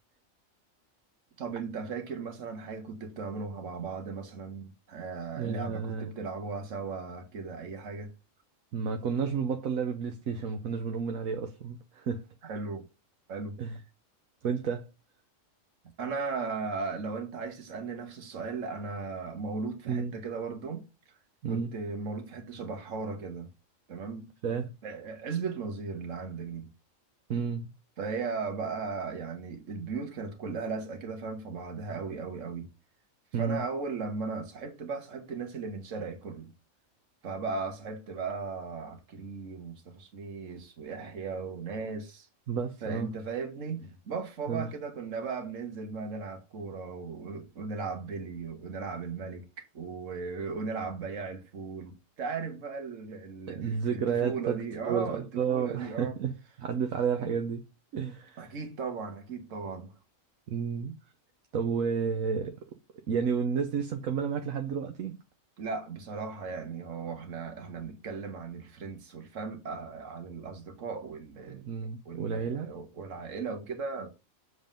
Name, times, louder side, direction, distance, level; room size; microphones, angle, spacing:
voice 1, 1.4-8.1 12.4-12.9 13.3-13.6 16.0-20.9 21.5-23.5 23.9-24.3 24.8-26.7 28.0-32.7 33.3-36.5 37.2-42.3 42.8-56.1 57.2-57.3 58.4-59.9 65.6-71.7 72.0-74.1, right 4 dB, 70° right, 1.7 m, -37 dB
voice 2, 5.4-6.1 8.7-12.2 13.6-13.8 14.4-14.9 19.9-20.1 21.4-21.7 24.4-24.7 27.3-27.7 33.3-33.6 42.5-43.1 44.5-44.7 53.5-56.3 56.6-57.6 57.9-58.5 60.5-60.9 61.5-62.6 63.1-65.2 71.7-72.7, right 6 dB, 85° right, 1.2 m, -31 dB
7.3 x 4.0 x 5.1 m
omnidirectional pair, 1.4 m